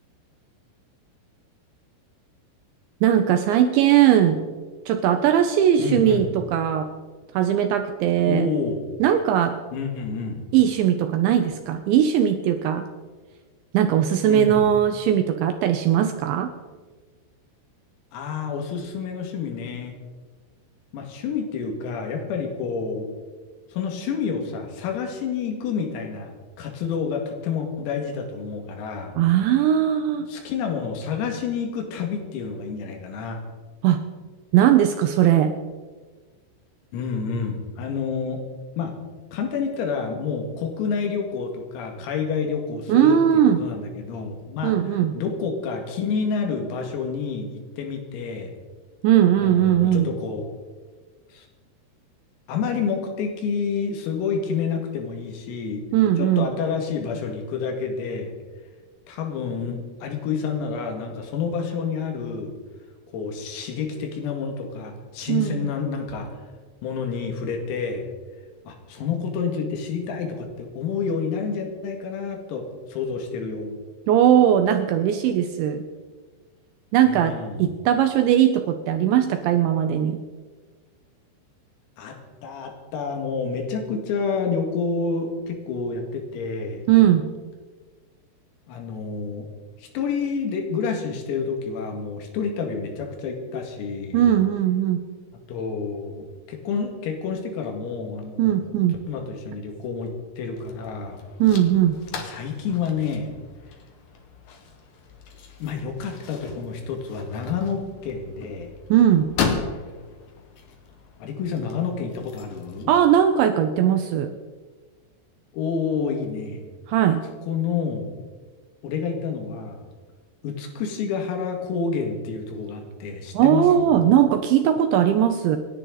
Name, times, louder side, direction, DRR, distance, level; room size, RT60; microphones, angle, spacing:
voice 1, 3.0-4.4 4.9-6.9 7.3-8.5 9.0-9.6 10.5-12.9 13.7-16.5 29.2-30.3 33.8-34.0 34.5-35.6 42.9-43.6 44.6-45.2 49.0-50.1 55.9-56.5 65.3-65.7 74.1-75.8 76.9-80.2 86.9-87.3 94.1-95.0 98.4-99.0 101.4-102.0 108.9-109.3 112.9-114.3 116.9-117.2 123.3-125.6, right 10 dB, 80° right, 7 dB, 2.7 m, -19 dB
voice 2, 5.8-6.3 8.2-8.9 9.7-10.4 14.2-14.7 18.1-19.9 20.9-23.1 23.7-29.2 30.3-33.4 36.9-38.4 38.8-38.9 39.3-48.5 49.4-50.6 51.3-51.5 52.5-55.8 56.2-58.4 59.1-62.6 63.1-66.3 66.8-68.1 68.7-73.8 77.0-77.6 82.0-82.2 82.4-86.9 88.7-89.5 89.8-94.2 95.5-98.8 99.1-101.2 102.2-103.3 105.6-108.7 111.2-112.9 115.5-116.6 117.5-118.1 118.8-119.8 120.4-124.1, left 5 dB, 85° left, 3 dB, 4.9 m, -29 dB
sound 1, 100.5-112.9, left 5 dB, 60° left, 2.6 m, -36 dB
28.0 x 10.5 x 4.0 m, 1.4 s
omnidirectional pair, 6.0 m